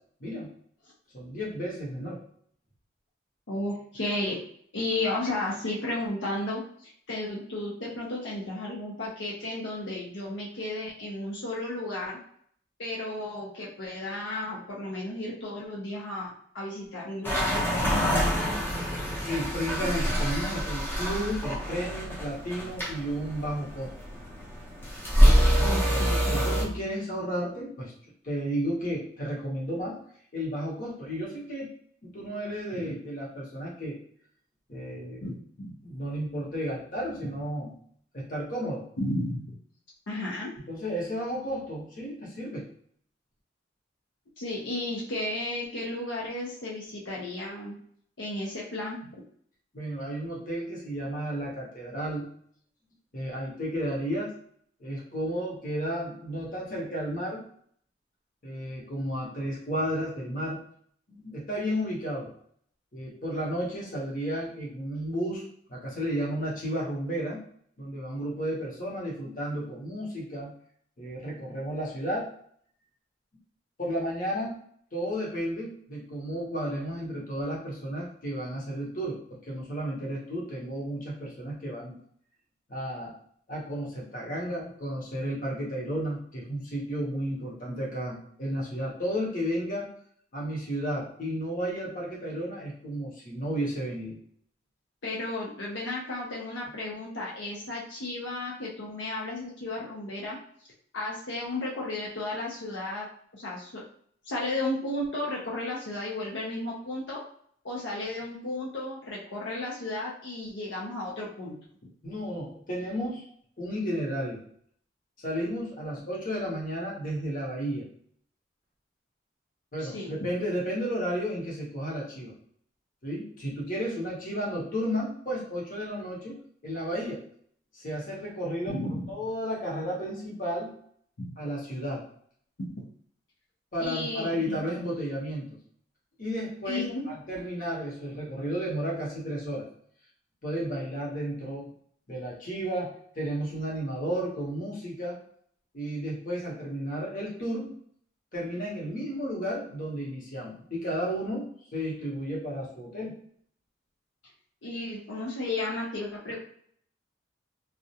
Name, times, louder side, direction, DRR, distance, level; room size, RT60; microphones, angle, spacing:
voice 1, 0.2-0.5 1.1-2.2 19.2-23.9 25.4-27.9 28.2-30.0 30.3-31.7 32.0-34.0 34.7-35.3 35.8-37.7 38.1-38.9 40.7-42.7 49.7-52.3 53.1-54.3 54.8-57.5 58.4-60.6 61.1-62.3 62.9-65.4 65.7-67.4 67.8-70.5 71.0-72.3 73.8-74.6 74.9-81.9 82.7-83.1 83.5-89.9 90.3-94.2 112.0-113.2 113.6-114.4 115.2-117.9 119.7-122.3 123.0-126.3 126.6-127.3 127.7-128.8 129.1-130.7 131.4-132.1 133.7-135.6 136.2-139.7 140.4-141.7 142.1-145.2 145.7-147.7 148.3-153.1, equal, 45° left, -3 dB, 0.9 m, -33 dB
voice 2, 3.5-4.4 4.7-12.2 12.8-18.2 25.6-26.4 32.7-32.8 35.2-35.7 39.0-39.5 40.1-40.5 44.4-47.8 48.2-49.2 95.0-100.4 100.9-103.1 103.3-103.8 104.2-107.2 107.6-111.6 119.8-120.2 128.7-129.1 131.2-131.3 133.8-134.6 136.6-137.1 154.6-156.4, left 2 dB, 75° left, -5 dB, 0.6 m, -33 dB
sound 1, 17.2-26.6, equal, 10° left, 0.6 m, -26 dB
2.4 x 2.1 x 2.7 m, 0.62 s
head